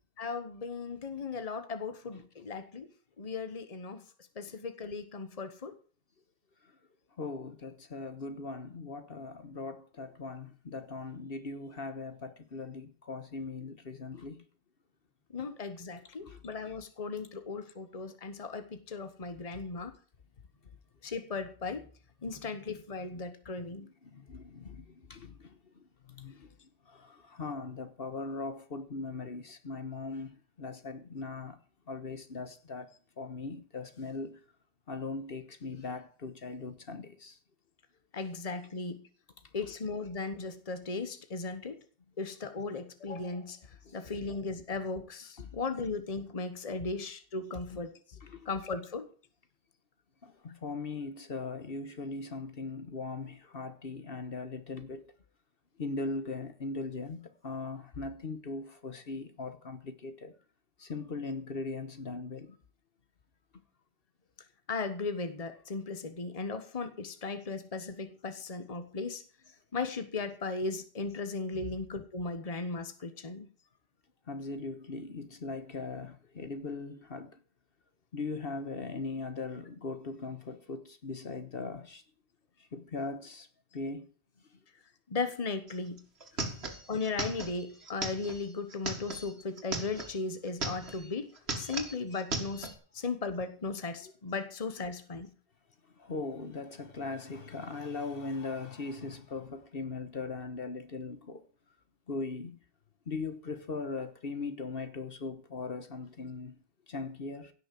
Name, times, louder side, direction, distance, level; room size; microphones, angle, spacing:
voice 1, 0.2-2.9 3.2-4.0 4.4-5.7 15.3-19.9 21.0-21.9 22.2-23.9 38.1-39.0 39.5-41.8 42.2-43.6 43.9-47.9 48.4-49.1 64.7-69.2 69.7-73.5 85.1-86.0 86.9-95.3, left 4 dB, 35° left, 1.3 m, -37 dB
voice 2, 7.2-14.4 15.4-15.5 16.2-16.4 19.5-19.6 23.7-26.5 26.9-31.6 31.9-32.9 33.2-34.4 34.9-37.4 43.8-44.1 45.4-45.5 48.2-48.5 50.2-55.1 55.8-60.3 60.8-62.6 74.3-77.4 78.1-82.0 82.6-83.5 83.7-84.1 86.4-86.6 91.6-91.8 96.0-101.4 102.1-102.6 103.1-106.6 106.9-107.5, left 3 dB, 60° left, 1.4 m, -40 dB
sound 1, 85.7-85.8 86.0-90.2 90.5-91.1 91.4-92.8, right 2 dB, 70° right, 2.5 m, -37 dB
16.5 x 6.3 x 7.7 m
omnidirectional pair, 1.1 m